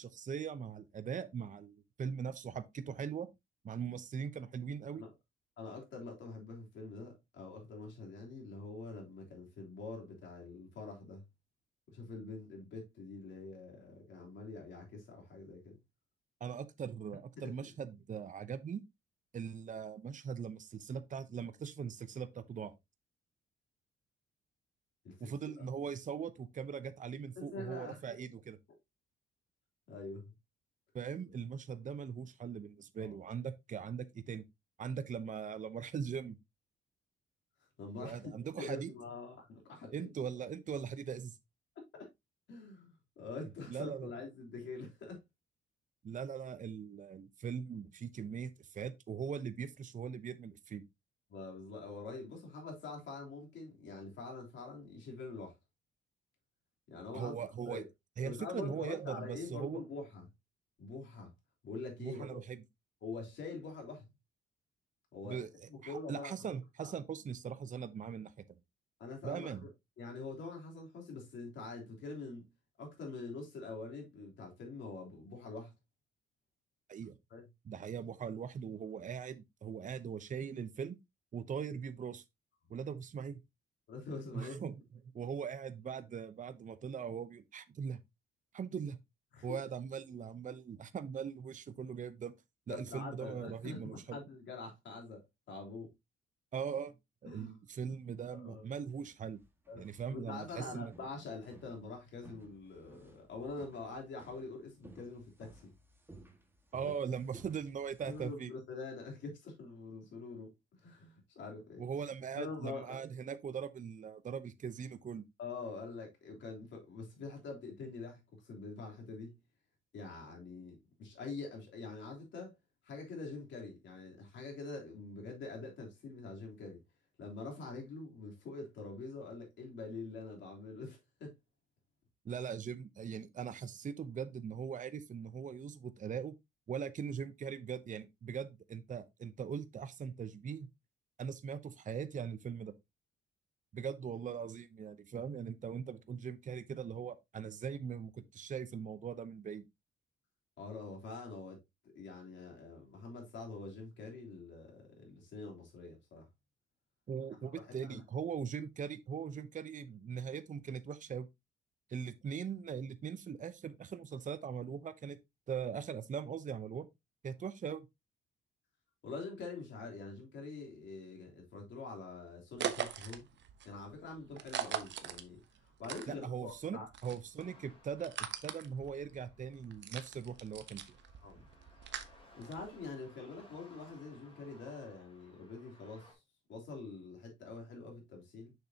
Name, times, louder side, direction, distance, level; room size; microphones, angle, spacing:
voice 1, 0.0-3.3 3.6-5.0 16.4-18.8 19.3-22.7 25.2-28.6 30.9-34.4 34.8-36.4 38.0-38.9 39.9-41.4 43.7-44.1 46.0-50.8 57.1-57.8 58.2-59.8 62.0-62.6 65.2-68.5 69.2-69.6 76.9-77.1 77.7-81.0 81.3-82.2 82.7-83.4 84.3-84.8 85.1-88.0 88.5-89.0 89.4-92.3 92.7-94.2 96.5-97.0 97.2-99.4 99.8-100.9 106.7-108.5 111.8-115.2 132.2-136.3 136.7-140.7 141.2-142.7 143.7-149.7 157.1-161.3 161.9-165.2 165.5-166.9 167.2-167.9 176.1-180.8, right 7 dB, 40° right, 0.7 m, -41 dB
voice 2, 5.6-11.2 11.9-15.8 17.4-17.5 25.0-25.3 25.6-25.7 27.4-28.0 29.9-30.3 33.0-33.1 37.8-38.3 38.6-40.1 41.9-42.1 42.5-45.2 51.3-55.6 56.9-57.3 57.6-57.8 58.2-60.3 60.8-61.3 61.6-62.4 63.0-64.1 65.1-65.4 65.7-66.3 66.8-66.9 69.0-69.6 70.0-72.5 72.8-75.7 77.3-77.5 83.9-84.6 89.3-89.6 92.7-95.9 97.2-97.5 98.3-98.6 99.7-99.8 100.1-105.7 106.8-106.9 108.1-110.5 110.8-111.8 112.4-113.0 115.4-119.3 119.9-122.5 122.8-126.8 127.2-131.3 150.6-151.6 151.9-156.2 157.5-158.0 169.0-173.3 173.6-175.4 175.8-176.9 181.2-181.5 182.3-186.2 186.5-188.5, left 3 dB, 70° left, 3.3 m, -45 dB
sound 1, 98.7-108.3, right 2 dB, 10° right, 1.6 m, -59 dB
sound 2, 172.6-176.6 176.9-182.9, right 9 dB, 65° right, 1.0 m, -42 dB
sound 3, 177.4-186.1, left 1 dB, 25° left, 3.3 m, -62 dB
6.7 x 6.3 x 2.8 m
cardioid pair, 90°, 20 cm